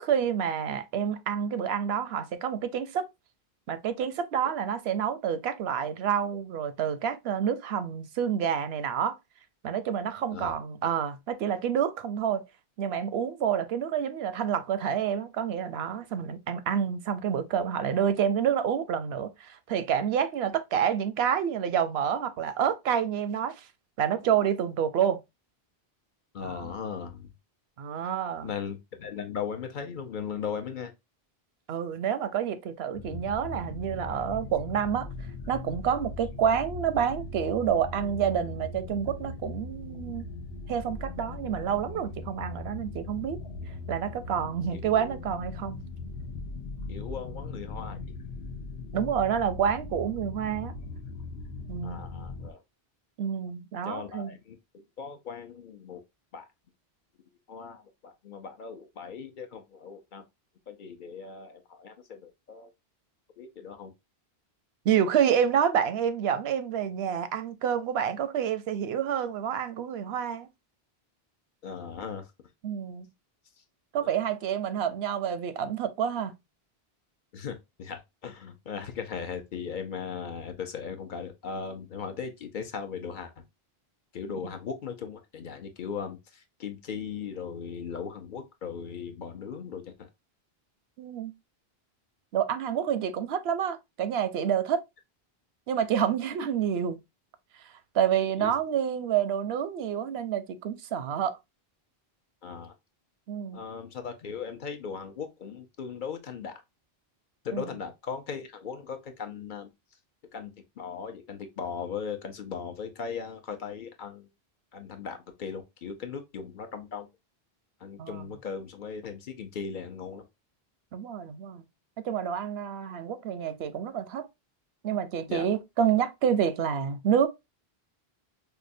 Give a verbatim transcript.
khi mà em ăn cái bữa ăn đó họ sẽ có một cái chén súp, và cái chén súp đó là nó sẽ nấu từ các loại rau, rồi từ các ờ, nước hầm xương gà này nọ, mà nói chung là nó không À, còn ờ nó chỉ là cái nước không thôi, nhưng mà em uống vô là cái nước đó giống như là thanh lọc cơ thể em á. Có nghĩa là đó, xong mình em ăn xong cái bữa cơm họ lại đưa cho em cái nước đó uống một lần nữa, thì cảm giác như là tất cả những cái như là dầu mỡ hoặc là ớt cay như em nói là nó trôi đi tuồn tuột luôn. à, à. Ờ. Này cái này lần đầu em mới thấy luôn, lần lần đầu em mới nghe. Ừ, nếu mà có dịp thì thử. Chị nhớ là hình như là ở quận năm á, nó cũng có một cái quán nó bán kiểu đồ ăn gia đình mà cho Trung Quốc, nó cũng theo phong cách đó, nhưng mà lâu lắm rồi chị không ăn ở đó nên chị không biết là nó có còn kiểu, cái quán nó còn hay không. kiểu uh, quán người Hoa vậy. Đúng rồi, nó là quán của người Hoa á. Ừ. À, à, rồi. Ừ, đó Cho thì là em cũng có quen một bạn Hoa, một bạn mà bạn đó ở quận bảy chứ không ở quận năm. Có gì để uh, em hỏi hắn xem được có, có biết gì đó không. nhiều khi em nói bạn em dẫn em về nhà ăn cơm của bạn, có khi em sẽ hiểu hơn về món ăn của người Hoa. À, Ừ. Có vẻ hai chị em mình hợp nhau về việc ẩm thực quá ha. dạ. À, cái này thì em à, em thực sự em không cãi được. Ờ, em hỏi tới chị thấy sao về đồ Hàn, kiểu đồ Hàn Quốc nói chung á, dạ dạ như kiểu um, kim chi rồi lẩu Hàn Quốc rồi bò nướng đồ chẳng hạn. Ừ. Đồ ăn Hàn Quốc thì chị cũng thích lắm á, cả nhà chị đều thích, nhưng mà chị không dám ăn nhiều, tại vì Vậy nó nghiêng về đồ nướng nhiều á nên là chị cũng sợ. à, Ừ. ờ, sao ta, kiểu em thấy đồ Hàn Quốc cũng tương đối thanh đạm, tương đối Ừ. thanh đạm. Có cái Hàn Quốc nó có cái canh uh, cái canh thịt bò vậy, canh thịt bò với canh xương bò với cái uh, khoai tây, ăn ăn thanh đạm cực kỳ luôn, kiểu cái nước dùng nó trong trong, ăn Ờ, chung với cơm xong rồi thêm xí kim chi là ăn ngon lắm. đúng rồi, đúng rồi. Nói chung là đồ ăn à, Hàn Quốc thì nhà chị cũng rất là thích, nhưng mà chị Dạ. chỉ cân nhắc cái việc là nước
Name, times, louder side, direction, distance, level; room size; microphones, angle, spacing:
voice 1, 0.0-3.0 3.7-9.2 9.6-12.4 12.8-23.7 24.0-25.2 26.4-26.7 27.8-28.5 31.7-35.1 35.5-40.2 40.7-43.4 43.9-45.8 48.9-50.7 51.7-52.0 53.2-54.4 64.8-70.5 72.6-73.1 73.9-76.3 91.0-91.3 92.3-94.8 95.7-97.0 97.9-101.4 103.3-103.6 107.5-107.7 118.0-118.2 120.9-121.6 122.0-124.3 124.8-127.3, right 8 dB, 85° right, 0.8 m, -28 dB
voice 2, 26.3-27.3 28.0-28.1 28.4-30.9 44.7-45.2 46.9-48.0 51.8-52.6 53.8-54.6 55.0-56.0 56.3-56.5 57.5-60.2 60.7-62.7 63.4-63.9 71.6-72.3 74.0-74.1 77.3-83.4 84.1-90.1 98.4-98.5 102.4-102.7 103.5-106.5 107.4-109.7 110.3-114.3 114.7-117.1 117.8-120.2 125.3-125.5, left 6 dB, 55° left, 0.7 m, -38 dB
sound 1, 32.9-52.5, left 3 dB, 80° left, 0.9 m, -39 dB
4.7 x 2.2 x 2.5 m
omnidirectional pair, 1.0 m